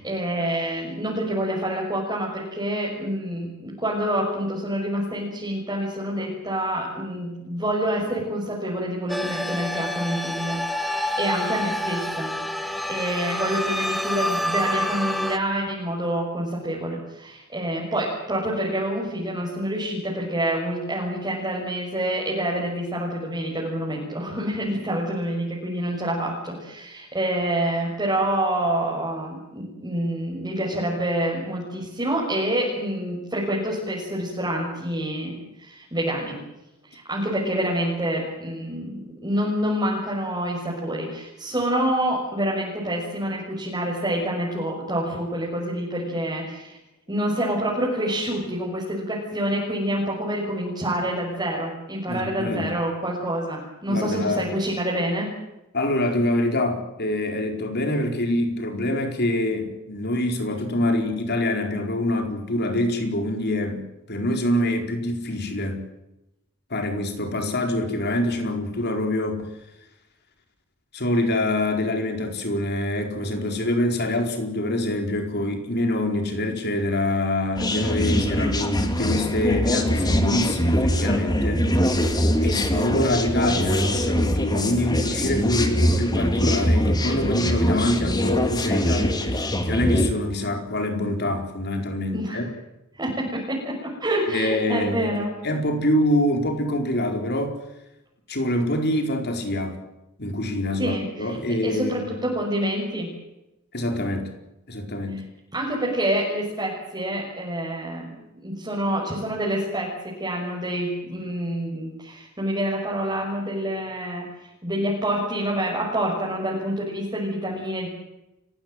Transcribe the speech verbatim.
Ehm, non perché voglia fare la cuoca, ma perché, mhmm, quando appunto sono rimasta incinta mi sono detta: "Mhmm, voglio essere consapevole di quello che metto nel piatto a mio figlio e anche a me stessa, e voglio prendermi cura della mia famiglia in modo consapevole". Ehm, poi proprio perché avevo un figlio non sono riuscita perché è un è un weekend al mese ed è venerdì, sabato e domenica dove lo metto, venerdì, sabato e domenica, quindi non ce la faccio. Ehm, però, m mhmm, mi piacerebbe moltissimo e, mhmm, frequento spesso ristoranti vegani, anche perché veramente, mhmm, non non mancano i sapori. Sono veramente pessima nel cucinare seitan e tuo tofu, quelle cose lì, perché non siamo proprio cresciuti con questa educazione, quindi è un po' come ricominciare da zero, imparare da Okay. zero qualcosa. Non so se tu sai Guarda, cucinare bene. allora ti dico la verità, ehm, hai detto bene perché il problema è che noi, soprattutto magari italiani, abbiamo proprio una cultura del cibo, quindi è per noi secondo me è più difficile fare questo passaggio perché veramente c'è una cultura proprio solida dell'alimentazione. Ecco, per esempio, se devo pensare al sud, per esempio, ecco, i, i miei nonni, eccetera, eccetera, genovesi, erano tutte queste piatti famosissimi, effettivamente, e sono proprio radicati nella nostra cultura, quindi uscire fuori in più particolare, che poi non trovi davanti al mondo del seitan, che non è che sono chissà quale bontà, fondamentalmente, È vero, è e- vero. è un po' più, un po' più complicato, però ci vuole un po' di fantasia in cucina Sì, soprattutto. e e E... soprattutto condimenti. Esattamente, esattamente. Anche perché le spezie, ehm, sono ci sono delle spezie che hanno dei mhmm, non mi viene la parola, hanno delle degli apporti, vabbè, apportano dal punto di vista di vitamine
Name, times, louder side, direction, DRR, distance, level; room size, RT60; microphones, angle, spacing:
voice 1, 0.0-36.4 36.9-46.8 47.1-55.3 82.4-82.6 92.1-92.4 93.0-95.3 100.8-101.4 101.6-103.1 105.1-105.2 105.5-108.1 108.4-114.3 114.6-117.9, right 1 dB, 20° right, -4 dB, 6.2 m, -27 dB
sound 1, 9.1-15.4, left 1 dB, ahead, 1.5 m, -28 dB
voice 2, 52.1-52.7 53.9-54.5 55.7-65.9 66.7-69.5 70.9-81.7 82.4-92.5 94.3-95.1 95.4-97.6 98.3-99.8 100.2-102.1 103.7-104.3 104.7-105.3, left 1 dB, 50° left, 5 dB, 4.6 m, -25 dB
sound 2, 77.6-90.1, equal, 20° left, 2.8 m, -23 dB
30.0 x 17.0 x 7.8 m, 0.92 s
head